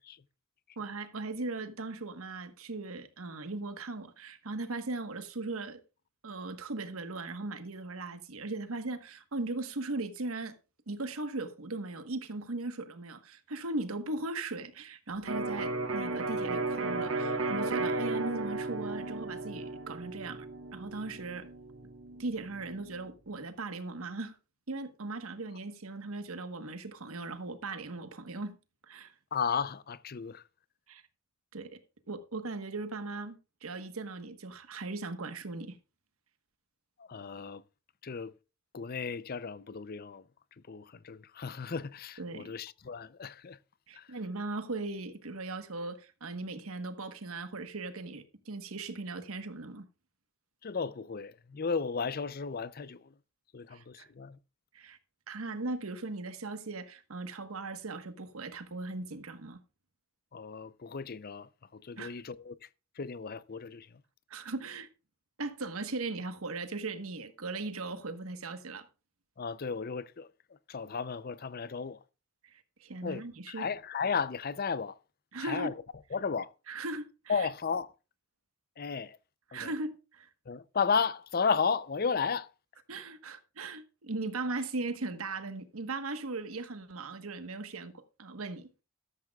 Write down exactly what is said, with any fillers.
是我还我还记得当时我妈去嗯、呃英国看我，然后她发现我的宿舍呃特别特别乱，然后满地都是垃圾，而且她发现哦你这个宿舍里竟然一个烧水壶都没有，一瓶矿泉水都没有。她说你都不喝水，然后她就在那个地铁里哭了，她就觉得哎呀你怎么出国之后把自己搞成这样？然后当时地铁上的人都觉得我在霸凌我妈，因为我妈长得比较年轻，他们就觉得我们是朋友，然后我霸凌我朋友。啊啊这对，我我感觉就是爸妈只要一见到你就还还是想管束你。呃，这国内家长不都这样吗？这不很正常，我对，都习惯了。那你妈妈会比如说要求啊、呃你每天都报平安，或者是跟你定期视频聊天什么的吗？这倒不会，因为我玩消失玩太久了，所以他们都习惯了。啊，那比如说你的消息嗯、呃超过二十四小时不回，她不会很紧张吗？呃，不会紧张，然后最多一周确确定我还活着就行。那怎么确定你还活着？就是你隔了一周回复她消息了。啊，对，我就会找找他们，或者他们来找我。天呐，那对，你是海海呀，你还在不？海儿，你还活着不？哦，好，哎，OK，嗯，爸爸，早上好，我又来了。你爸妈心也挺大的，你你爸妈是不是也很忙，就是也没有时间过呃问你？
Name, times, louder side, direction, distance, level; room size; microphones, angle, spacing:
voice 1, 0.8-5.8 6.2-10.6 10.9-21.5 22.2-24.4 24.7-28.6 28.8-29.1 30.9-31.0 31.5-31.7 32.1-35.8 42.2-42.5 43.9-49.9 53.7-54.1 54.7-55.0 55.3-59.6 62.0-62.1 64.3-64.9 65.4-68.9 72.4-73.7 75.3-75.7 76.7-77.5 79.5-80.3 82.9-88.7, right 3 dB, 80° right, 1.3 m, -38 dB
Electric guitar, 15.3-23.0, right 2 dB, 65° right, 1.3 m, -35 dB
voice 2, 29.3-30.4 37.1-37.6 38.0-38.3 38.7-40.2 40.7-43.6 44.0-44.1 50.6-53.0 53.5-54.4 60.3-62.5 63.0-63.9 69.4-70.3 70.7-72.0 73.0-75.0 75.4-75.7 76.1-76.5 77.3-77.9 78.8-79.2 79.5-79.7 80.5-82.5, left 5 dB, 45° left, 0.5 m, -34 dB
13.0 x 12.5 x 2.4 m
head